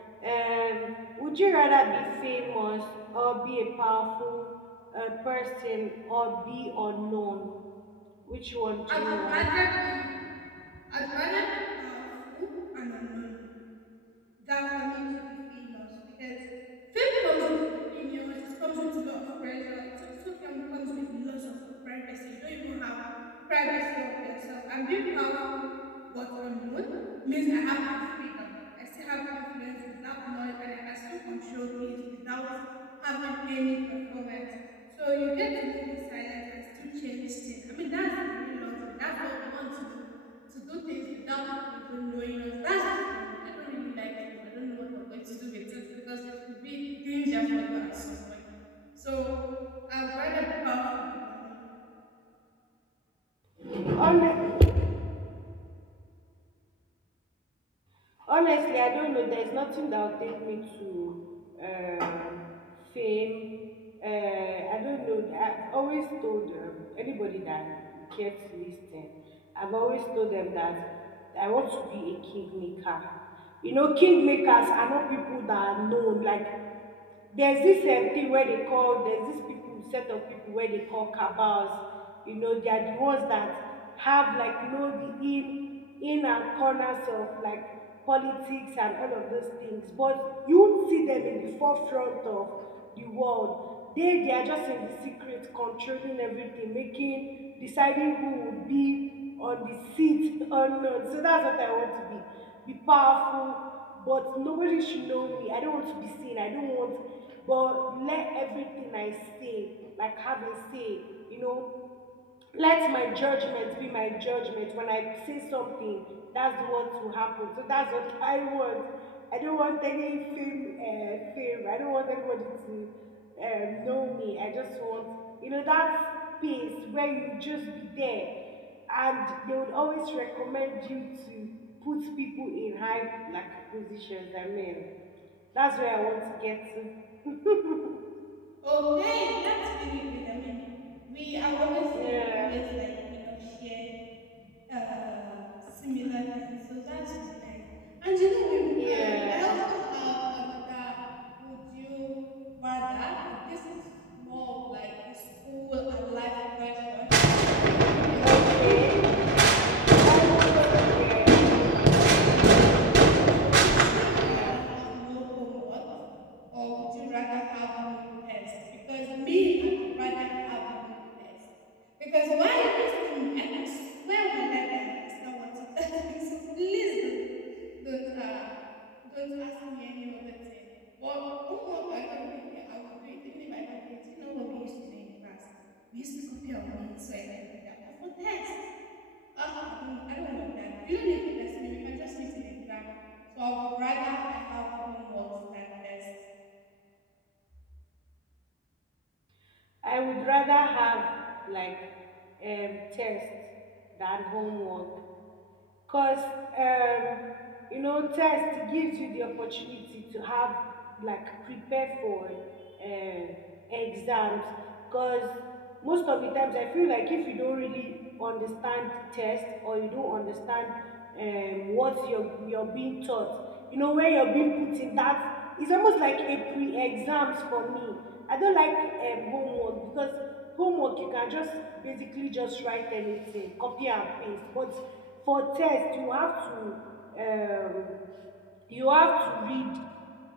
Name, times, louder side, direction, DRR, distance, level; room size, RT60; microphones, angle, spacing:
voice 1, 0.2-0.9 1.2-2.8 3.1-4.5 4.9-7.5 8.3-9.4 53.6-54.7 58.3-61.2 61.6-62.4 62.9-63.4 64.0-69.1 69.5-70.8 71.3-73.1 73.6-76.5 77.3-81.7 82.3-83.5 84.0-85.5 86.0-87.6 88.1-92.5 92.9-93.5 93.9-97.3 97.6-99.0 99.4-102.2 102.6-103.6 104.0-106.9 107.4-109.7 110.0-111.0 111.3-111.7 112.5-116.0 116.3-118.8 119.3-122.9 123.4-125.1 125.4-126.0 126.4-128.3 128.9-131.5 131.8-133.4 133.7-134.8 135.5-136.9 137.2-138.0 141.9-142.5 148.8-149.6 158.2-159.0 160.0-162.5 164.2-164.6 199.8-201.1 201.5-201.7 202.4-203.2 204.0-204.9 205.9-206.3 206.5-207.2 207.7-210.6 211.0-212.4 212.8-213.3 213.7-214.4 214.9-215.3 215.8-217.9 218.2-220.7 221.1-223.3 223.7-225.2 225.6-227.9 228.3-230.2 230.6-234.7 235.3-236.7 237.1-237.9 238.7-239.8, right 1 dB, 30° right, 3 dB, 2.4 m, -28 dB
voice 2, 8.9-10.1 10.9-12.5 12.7-13.4 14.4-15.9 16.2-16.4 16.9-21.6 21.8-23.0 23.5-25.7 26.1-26.9 27.2-32.5 33.0-34.5 35.0-40.0 40.5-41.4 41.6-46.8 47.0-48.5 49.0-49.3 49.9-51.6 138.6-140.6 141.1-143.9 144.7-145.5 145.8-147.6 148.0-150.9 151.4-152.1 152.6-153.8 154.2-155.1 155.4-157.1 157.5-159.9 160.5-160.7 163.4-165.8 166.5-168.4 168.9-171.3 172.0-175.5 175.7-177.2 177.8-178.5 179.0-180.6 181.0-181.2 181.5-185.4 185.9-187.7 188.2-188.4 189.4-192.9 193.4-195.3 195.5-196.0, right 1 dB, 60° right, -4 dB, 7.4 m, -32 dB
Fireworks, 157.1-164.5, right 2 dB, 85° right, 2.6 m, -21 dB
30.0 x 25.0 x 6.0 m, 2.6 s
head